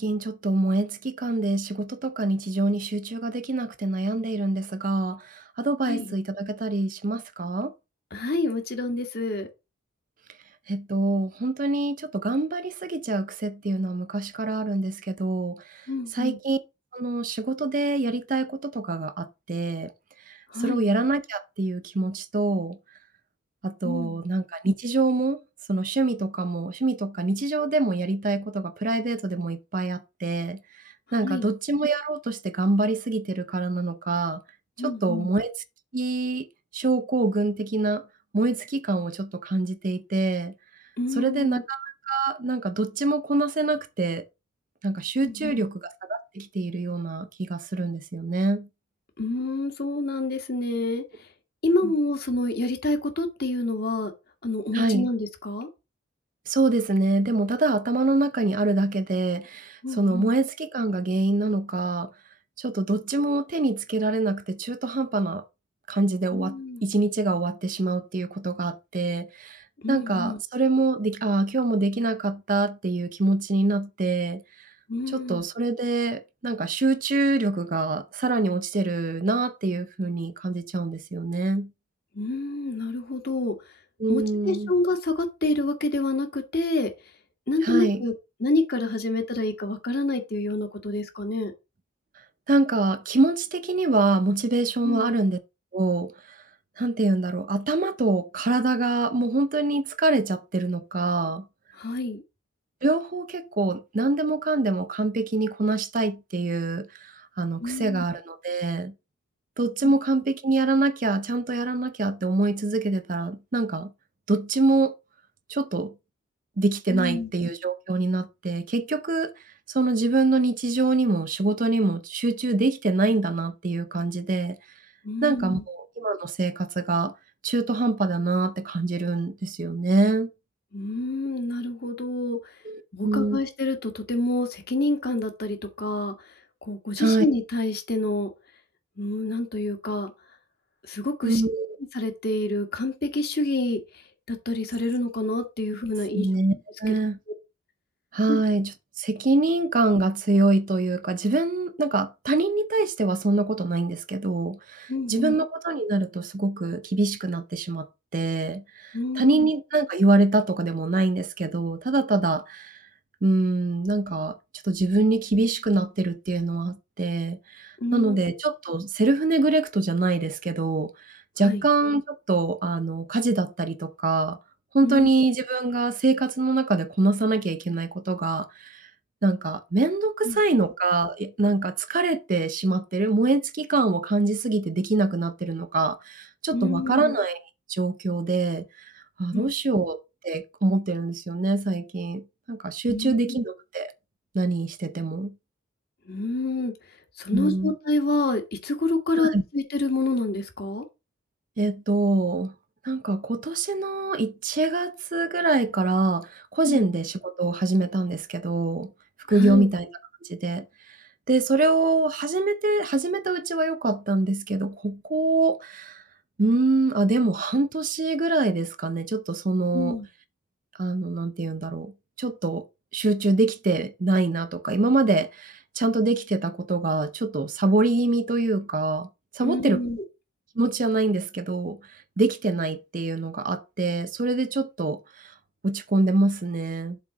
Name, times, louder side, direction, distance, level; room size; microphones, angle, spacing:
voice 1, 0.0-7.7 10.7-15.8 16.1-16.6 16.9-19.9 20.3-20.4 20.6-22.8 23.6-25.4 25.7-30.6 31.1-34.4 34.8-35.5 35.9-36.5 36.7-38.0 38.3-40.5 41.2-44.2 44.8-48.7 51.8-51.9 54.7-55.1 56.5-62.1 62.6-65.4 65.9-74.4 75.1-81.7 84.0-84.7 87.6-88.0 92.5-95.4 95.7-96.1 96.8-101.4 102.8-108.9 109.6-113.9 114.3-115.0 115.5-115.9 116.6-119.3 119.7-124.6 125.2-127.1 127.4-130.3 132.7-133.4 137.0-137.2 141.2-141.8 146.1-146.5 146.8-147.2 148.1-148.7 149.0-157.9 158.1-162.8 163.2-164.4 164.6-174.4 174.7-178.8 179.2-187.4 187.7-188.6 189.2-193.9 194.3-195.3 197.3-197.7 199.2-199.4 201.6-202.5 202.8-208.9 209.3-209.9 210.3-210.7 211.3-216.0 216.4-220.0 220.8-221.9 222.2-222.7 222.9-229.1 229.3-229.8 230.6-231.8 232.2-235.3 235.6-237.0, right 2 dB, 45° right, 0.6 m, -25 dB
voice 2, 8.1-9.5 15.9-16.4 20.5-20.9 23.8-24.2 31.2-31.5 34.8-35.3 41.0-41.6 45.2-45.6 49.2-51.0 51.6-54.1 54.4-55.7 59.8-60.3 66.3-66.8 69.8-70.4 74.9-75.4 82.1-83.5 84.1-86.9 87.5-88.1 88.4-91.5 94.8-95.1 101.8-102.2 107.6-108.0 109.8-109.9 116.9-117.3 125.0-125.6 130.7-132.4 132.9-136.1 136.7-138.3 139.0-140.1 140.9-141.4 141.9-143.8 144.3-146.3 146.9-147.0 148.3-148.4 154.9-155.3 158.9-159.4 167.8-168.3 171.4-171.6 174.8-175.1 180.2-180.7 186.5-187.1 189.3-189.5 192.9-193.3 196.1-196.7 197.2-200.8 206.7-206.8 209.3-209.6 219.7-220.0 229.4-230.0, left 2 dB, 50° left, 1.6 m, -27 dB
7.5 x 3.7 x 6.0 m
head